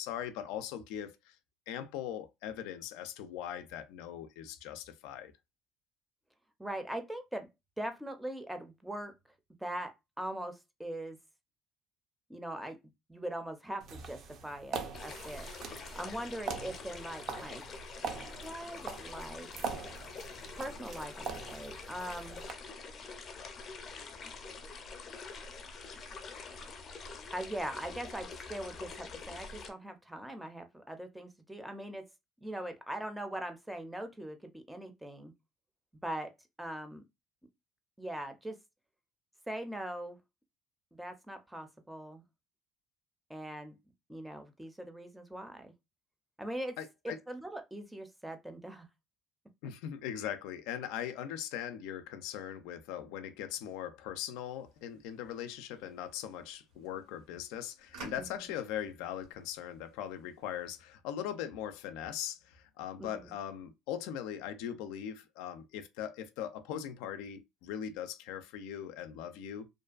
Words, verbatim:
sorry, but also give ample evidence as to why that no is justified. Right. I think that definitely at work that almost is, you know, I you would almost have to justify it. I said, I'm wondering if in like my private life, personal life, I should say, um, I, yeah, I guess I still would just have to say I just don't have time. I have other things to do. I mean, it's you know, it. I don't know what I'm saying no to. It could be anything, but um, yeah, just say no. That's not possible, and you know, these are the reasons why. I mean, I it's I it's a little easier said than done. Exactly. And I understand your concern with uh, when it gets more personal in, in the relationship and not so much work or business. And that's actually a very valid concern that probably requires a little bit more finesse. Uh, but Mhm. um, ultimately, I do believe um, if the if the opposing party really does care for you and love you,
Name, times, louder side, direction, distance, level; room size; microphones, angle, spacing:
voice 1, 0.0-1.4 1.7-5.3 46.8-47.2 49.6-69.7, left 10 dB, 85° left, 0.3 m, -40 dB
voice 2, 6.6-7.5 7.8-9.1 9.6-11.2 12.3-12.8 13.1-15.5 15.9-17.6 18.2-19.5 20.5-22.5 27.3-32.1 32.4-35.3 36.0-36.3 36.6-37.0 38.0-38.6 39.5-40.2 40.9-42.2 43.3-43.8 44.1-45.7 46.4-46.8 47.0-48.9 58.2-58.5 63.0-63.3, right 1 dB, 5° right, 0.5 m, -41 dB
sound 1, 13.8-22.5, right 5 dB, 55° right, 0.5 m, -43 dB
sound 2, 14.9-29.7, left 4 dB, 40° left, 0.6 m, -46 dB
sound 3, 54.3-60.9, right 3 dB, 80° right, 1.3 m, -55 dB
2.5 x 2.2 x 2.4 m
cardioid pair, 110°, 0 cm